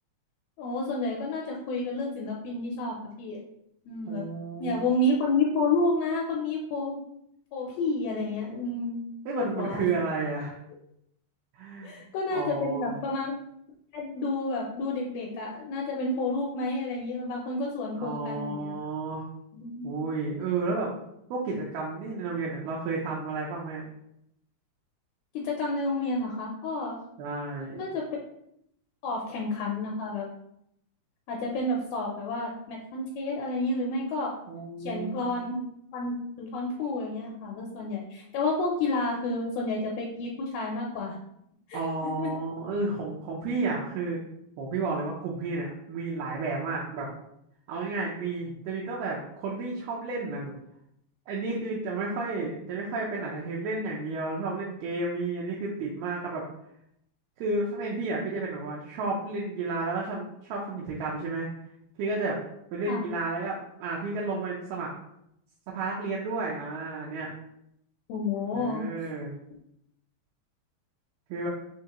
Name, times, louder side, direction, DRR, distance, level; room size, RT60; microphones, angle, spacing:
voice 1, 0.6-3.4 3.9-4.2 4.6-7.0 7.5-9.0 9.4-9.8 11.8-13.3 13.9-18.9 19.5-20.1 25.3-27.0 27.8-28.1 29.0-30.3 31.3-34.3 34.8-35.6 35.9-41.2 41.7-42.3 62.9-63.1 68.1-68.9, left 2 dB, 80° left, -1 dB, 2.2 m, -30 dB
voice 2, 4.1-4.8 9.3-10.6 11.5-12.0 12.3-13.0 17.9-19.3 19.8-20.9 21.3-23.8 27.2-27.8 34.5-35.3 41.7-44.2 44.6-47.1 47.7-50.5 51.3-56.4 57.4-61.5 62.0-62.4 62.7-64.9 65.7-67.3 68.5-69.3 71.3-71.5, right 3 dB, 80° right, -4 dB, 2.4 m, -32 dB
6.4 x 2.7 x 2.9 m, 0.77 s
omnidirectional pair, 4.7 m